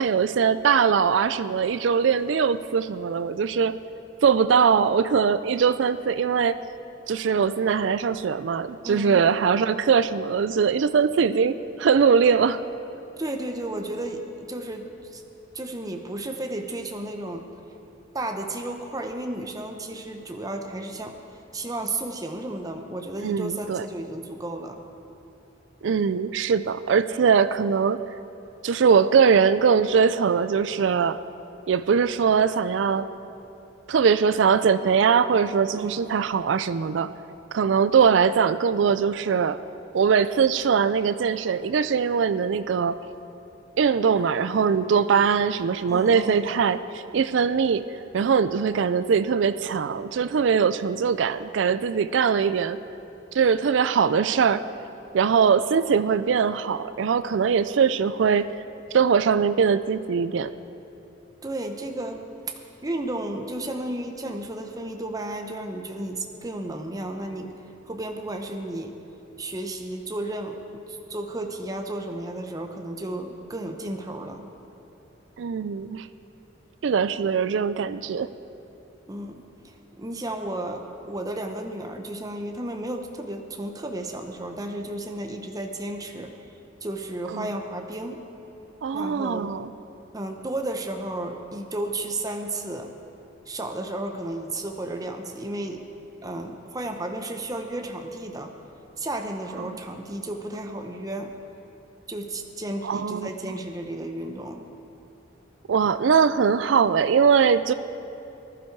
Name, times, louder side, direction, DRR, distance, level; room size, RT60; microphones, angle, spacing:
voice 1, 0.0-3.8 4.2-6.6 7.1-12.6 23.2-23.9 25.8-28.0 28.6-31.2 31.7-33.1 33.9-37.1 37.5-39.6 39.9-43.0 43.8-47.8 48.1-52.8 53.3-54.6 55.1-58.5 58.9-60.5 75.4-76.1 76.8-78.3 87.3-87.5 88.8-89.7 99.6-99.7 102.8-103.3 105.7-107.7, right 6 dB, 75° right, 13 dB, 0.4 m, -21 dB
voice 2, 8.8-9.2 13.2-15.2 15.5-17.5 18.1-21.1 21.5-24.8 35.7-36.2 45.9-46.4 61.4-62.2 62.8-67.5 67.9-69.0 69.4-74.5 79.1-86.3 86.8-88.2 88.9-89.6 90.1-92.9 93.5-95.8 96.2-98.5 99.0-101.3 102.1-104.6, right 1 dB, 20° right, 4 dB, 0.8 m, -33 dB
19.5 x 11.5 x 4.7 m, 2.9 s
head